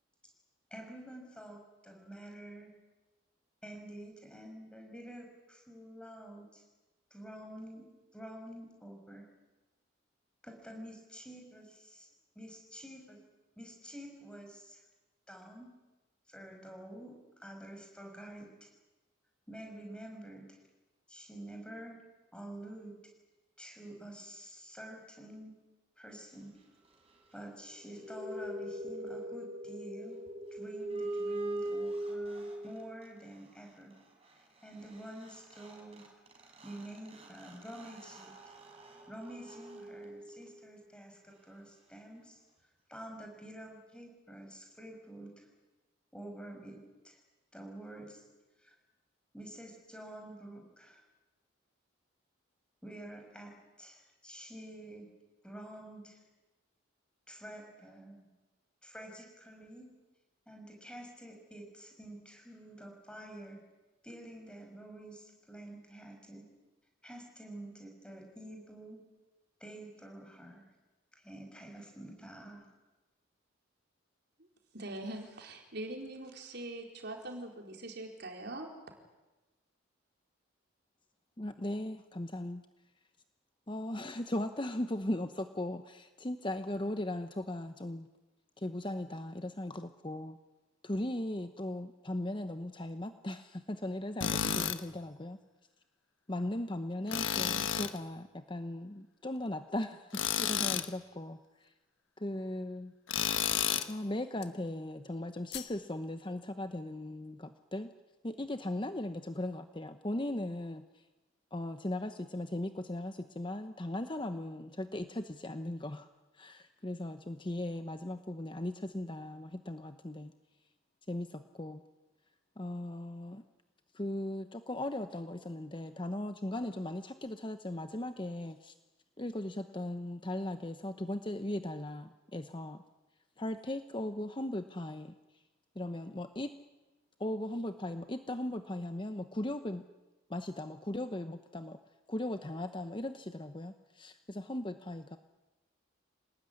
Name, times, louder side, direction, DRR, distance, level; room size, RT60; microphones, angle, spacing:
voice 1, 0.7-2.7 3.6-6.6 7.1-7.9 8.1-9.3 10.4-12.1 12.3-13.2 13.6-14.8 15.3-15.7 16.3-18.7 19.5-20.6 21.1-22.0 22.3-23.0 23.6-25.5 26.0-26.6 27.3-30.2 30.5-34.0 34.6-36.0 36.6-38.3 39.1-42.4 42.9-45.3 46.1-47.2 47.5-48.2 48.6-48.8 49.3-51.0 52.8-55.1 55.4-56.2 57.3-58.3 58.8-59.9 60.5-63.6 64.0-66.5 67.0-69.0 69.6-70.7 71.1-72.7, right 1 dB, 5° left, 2 dB, 6.5 m, -48 dB
sound 1, 27.7-33.1 35.0-35.1 35.2-40.7, right 1 dB, 30° right, 5.7 m, -41 dB
voice 2, 74.7-78.7, right 1 dB, 55° right, 2 dB, 4.3 m, -42 dB
voice 3, 81.4-82.6 83.7-88.1 88.6-90.4 90.8-95.4 96.3-101.7 102.2-102.9 103.9-107.9 108.2-110.8 111.5-116.1 116.3-120.3 121.1-121.8 122.6-123.4 123.9-128.7 129.2-132.8 133.4-135.2 135.8-136.5 137.2-139.8 140.3-141.8 142.1-145.2, left 1 dB, 25° left, 9 dB, 0.9 m, -38 dB
Tools, 94.2-94.8 97.1-98.0 100.1-100.9 103.1-103.9, left 8 dB, 75° left, 1.4 m, -31 dB
sound 2, 99.1-100.1 100.7-100.8 101.3-101.9 102.6-102.9 103.3-104.0 104.3-104.8 105.1-105.9 106.2-106.3, left 11 dB, 55° left, 1.6 m, -49 dB
27.5 x 19.5 x 9.8 m, 1.1 s
head